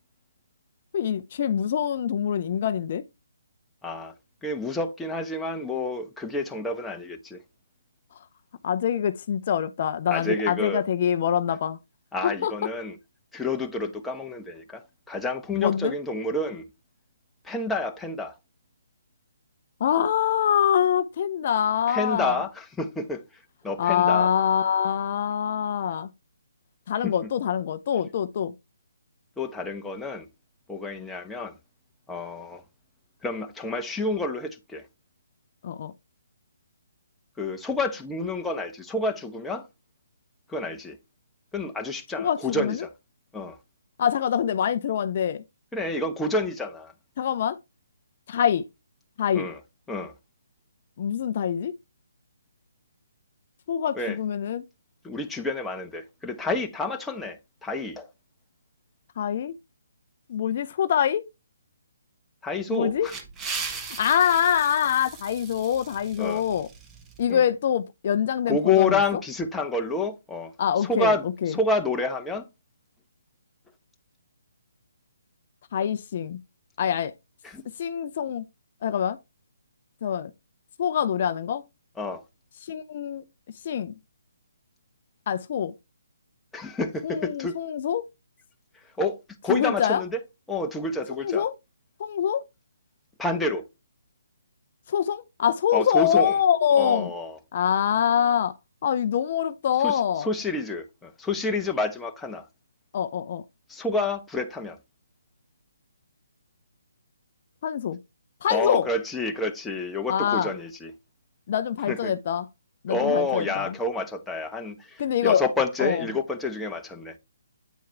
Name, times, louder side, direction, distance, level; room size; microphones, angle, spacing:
voice 1, 0.9-3.0 8.6-11.8 12.2-12.7 15.6-15.9 19.8-22.4 23.8-26.1 26.9-28.5 35.6-35.9 42.2-42.8 44.0-45.4 47.2-47.6 48.3-48.6 49.2-49.5 51.0-51.7 53.7-54.6 59.2-59.5 60.3-61.2 62.7-63.1 64.0-66.7 67.2-69.2 70.6-71.1 71.4-71.5 75.7-76.4 76.8-77.1 77.8-78.4 78.8-79.2 80.0-80.3 80.8-81.6 82.6-83.2 83.6-83.9 85.3-85.7 87.0-88.0 89.5-90.0 91.2-91.5 92.0-92.4 94.9-97.1 97.5-98.5 98.8-100.3 102.9-103.4 107.6-108.0 108.4-108.9 110.1-110.5 111.5-112.5 112.8-113.8 115.0-115.4 115.8-116.0, left 9 dB, 45° left, 0.5 m, -24 dB
voice 2, 3.8-4.1 4.4-7.4 10.1-10.8 12.1-13.0 13.3-16.6 17.4-18.3 21.9-23.2 23.6-24.3 27.0-27.1 29.4-30.3 30.7-31.5 32.1-32.6 33.2-34.8 37.4-39.7 40.5-41.0 41.5-42.9 43.3-43.6 45.7-46.9 49.3-49.6 49.9-50.1 53.9-54.2 55.0-58.1 62.4-63.2 66.2-66.4 67.3-67.4 68.4-70.5 70.8-72.4 77.4-77.6 82.0-82.2 86.5-87.6 89.0-90.2 90.5-91.5 93.2-93.6 95.7-96.3 96.7-97.4 99.8-102.5 103.7-104.8 108.5-110.9 111.9-112.1 112.9-117.2, left 2 dB, 5° left, 1.0 m, -29 dB
sound 1, 62.7-67.3, right 5 dB, 15° right, 1.1 m, -38 dB
9.1 x 4.6 x 3.4 m
figure-of-eight pair, 145°, 0 cm